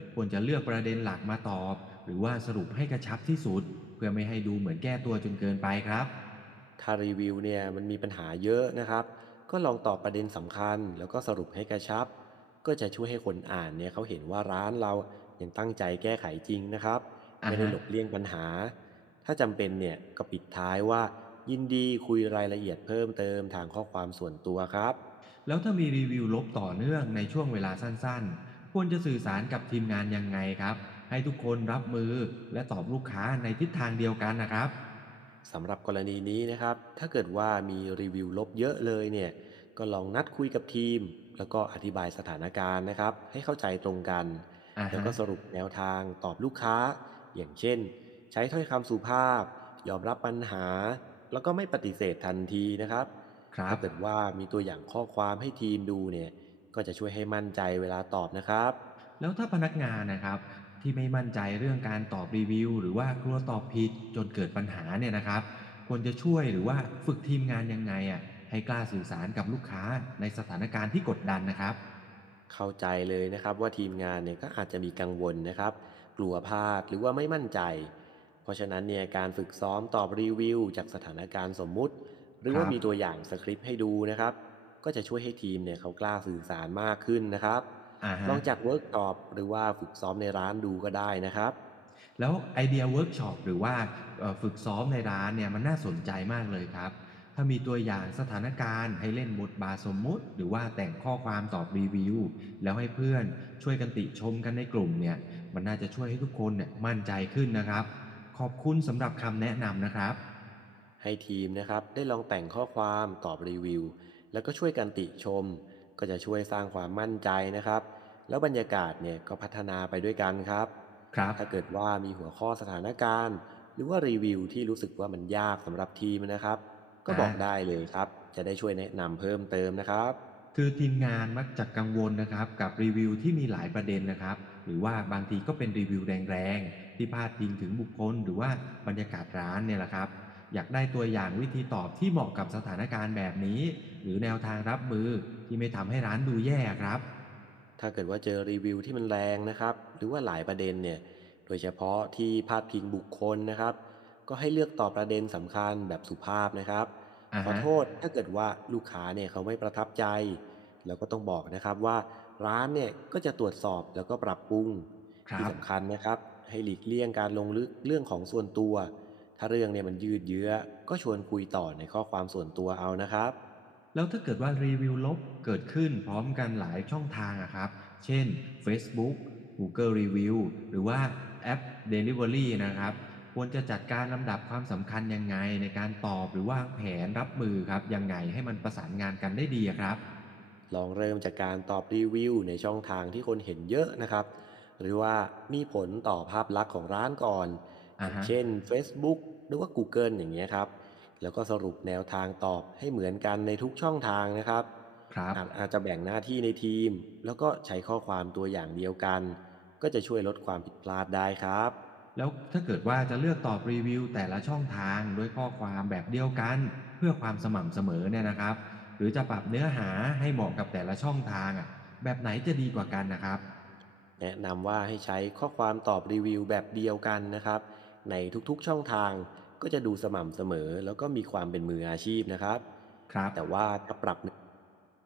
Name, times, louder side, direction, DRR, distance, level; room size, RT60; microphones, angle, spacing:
voice 1, 0.2-3.7 4.0-6.1 17.4-17.8 25.5-34.7 44.8-45.1 53.5-53.8 59.2-68.2 68.5-71.8 82.5-82.7 88.0-88.4 92.0-110.2 121.1-121.4 127.1-127.4 130.5-134.4 134.7-136.7 137.0-143.8 144.0-145.2 145.5-147.0 157.3-157.7 165.3-165.5 173.9-178.4 178.6-179.2 179.6-190.0 198.0-198.3 205.1-205.4 212.2-216.7 217.0-221.7 222.0-223.4 233.1-233.3, left 1 dB, ahead, 2 dB, 0.8 m, -32 dB
voice 2, 6.8-12.1 12.6-15.0 15.4-17.0 17.5-18.7 19.2-21.1 21.5-25.0 35.4-47.0 47.3-47.9 48.3-49.5 49.8-51.0 51.3-53.1 53.7-56.3 56.7-58.8 72.5-77.9 78.5-81.9 82.4-84.3 84.8-87.6 88.3-91.6 111.0-115.6 116.0-117.8 118.3-120.7 121.5-123.4 123.8-126.6 127.1-130.2 147.8-153.8 154.3-156.9 157.5-160.4 160.8-164.8 165.4-166.2 166.5-168.9 169.4-173.3 190.7-199.2 199.5-200.7 201.2-204.7 205.3-209.4 209.8-211.7 224.2-229.3 229.6-232.6 233.4-234.3, right 7 dB, 20° right, 17 dB, 0.5 m, -32 dB
29.5 x 15.0 x 6.6 m, 2.7 s
cardioid pair, 135°, 20 cm